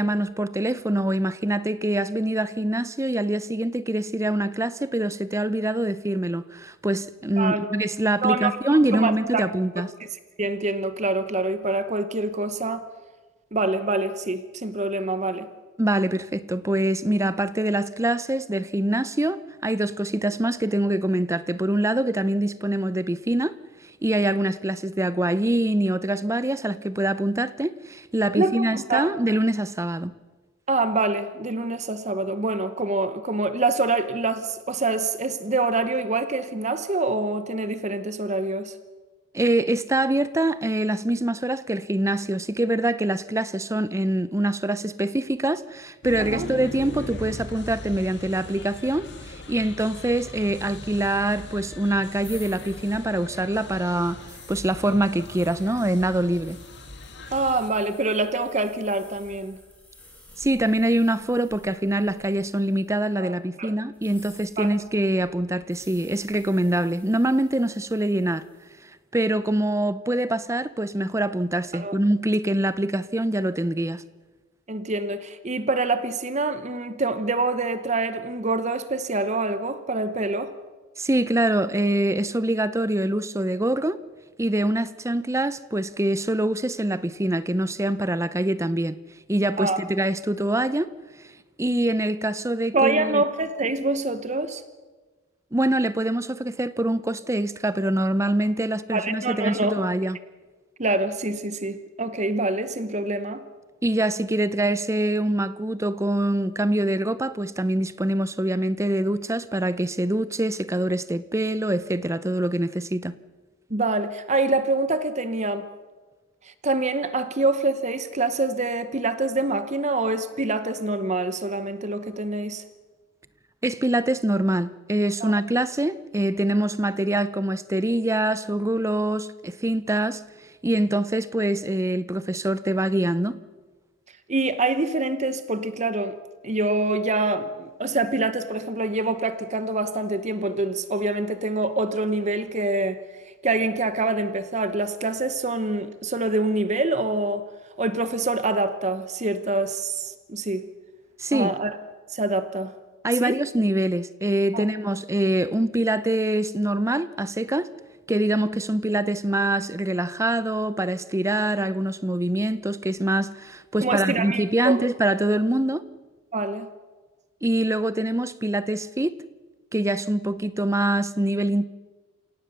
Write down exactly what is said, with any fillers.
llamarnos por teléfono, o imagínate que has venido al gimnasio y al día siguiente quieres ir a una clase, pero se te ha olvidado decírmelo. Pues claro. Es la aplicación no, no, y en un momento te apuntas. Sí, sí, sí, entiendo, claro, claro. Y para cualquier cosa, vale, vale, sí, sin problema, vale. Vale, perfecto. Pues mira, aparte de las clases del gimnasio, hay dos cositas más que tengo que comentarte. Por un lado, que también disponemos de piscina y hay algunas clases de aquagym y otras varias a las que pueda apuntarte. La piscina está de lunes a sábado. Ah, vale, de lunes a sábado. Bueno, como, como las horarios, o sea, ¿es, ¿es de horario igual que el gimnasio o tiene diferentes horarios? Eh, está abierta eh, las mismas horas que el gimnasio. Sí que es verdad que las clases son en unas horas específicas, pero el resto de tiempo tú puedes apuntarte mediante la aplicación y entonces eh, alquilar pues una calle de la piscina para usarla para pues la forma que quieras, ¿no? En nado libre. Ah, vale, pero la tengo que alquilar también. Sí, también hay un aforo porque al final las calles son limitadas, la de la piscina, y entonces tienes que apuntarte, sí, es recomendable. Normalmente no se suele llenar, pero como puede pasar, pues mejor apuntarse. Con un clic en la aplicación ya lo tendrías. Entiendo. ¿Y para la piscina debo de traer un gordo especial o algo para el pelo? Sí, claro, eh, es obligatorio el uso de gorro y de unas chanclas pues que solo uses en la piscina, que no sean para la calle también. Y ya pues ah. te traes tu toalla y en el caso de que... ¿Toalla no ofrecéis vosotros? Bueno, le podemos ofrecer por un coste extra, pero normalmente las personas vale, no, se traen no, no. su toalla. Claro, sí, sí, sí. Ok, vale, sin problema. Y ya si quiere traerse un macuto con cambio de ropa, pues también disponemos obviamente de duchas para que se duche, secadores de pelo, etcétera, todo lo que necesita. Vale. Ah, y la pregunta que tenía, ¿también aquí ofrecéis clases de pilates de máquina o es pilates normal solamente lo que tenéis? Es pilates normal, es una clase, eh, tenemos material como esterillas, rulos, cintas y entonces pues eh, el profesor te va guiando. Y hay diferentes, porque claro, yo ya, o sea, pilates por ejemplo llevo practicando bastante tiempo, entonces obviamente tengo otro nivel que, que alguien que acaba de empezar. ¿Las clases son solo de un nivel o, o el profesor adapta ciertas, sí, sí. A, a, se adapta? Hay ¿Sí? varios niveles. Eh, tenemos eh, un pilates normal, a secas, que digamos que es un pilates más relajado, para estirar algunos movimientos, que es más pues para principiantes, para todo el mundo. Vale. Y luego tenemos pilates fit, que ya es un poquito más nivel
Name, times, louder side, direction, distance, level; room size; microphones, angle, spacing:
voice 1, 0.0-9.9 15.8-23.6 23.8-30.2 39.3-54.2 54.5-56.6 60.4-68.5 69.1-74.0 81.0-84.0 84.4-89.0 89.3-90.9 91.6-93.2 95.5-100.2 103.8-113.2 123.6-130.2 130.6-133.4 151.2-151.5 153.0-157.7 158.1-165.8 167.4-169.1 169.7-171.6, right 1 dB, 15° right, 0.6 m, -24 dB
voice 2, 7.4-7.7 8.2-9.4 10.4-12.9 13.5-15.5 28.3-29.1 30.7-38.7 46.2-46.5 57.3-59.6 63.2-63.3 63.6-63.7 64.6-64.7 71.7-71.9 74.7-80.5 89.6-89.8 92.7-94.6 98.9-99.8 100.8-103.4 113.7-115.7 116.5-122.6 125.2-125.3 134.3-136.1 136.4-143.0 143.4-147.5 147.8-150.7 151.3-151.7 152.1-152.7 153.2-153.4 154.5-154.6 163.8-164.8 166.3-166.7, right 2 dB, 35° right, 0.9 m, -25 dB
sound 1, 46.0-57.7, left 1 dB, 55° left, 2.2 m, -39 dB
sound 2, 52.2-63.1 63.9-68.7, left 1 dB, 5° left, 5.7 m, -52 dB
28.0 x 17.5 x 6.8 m
head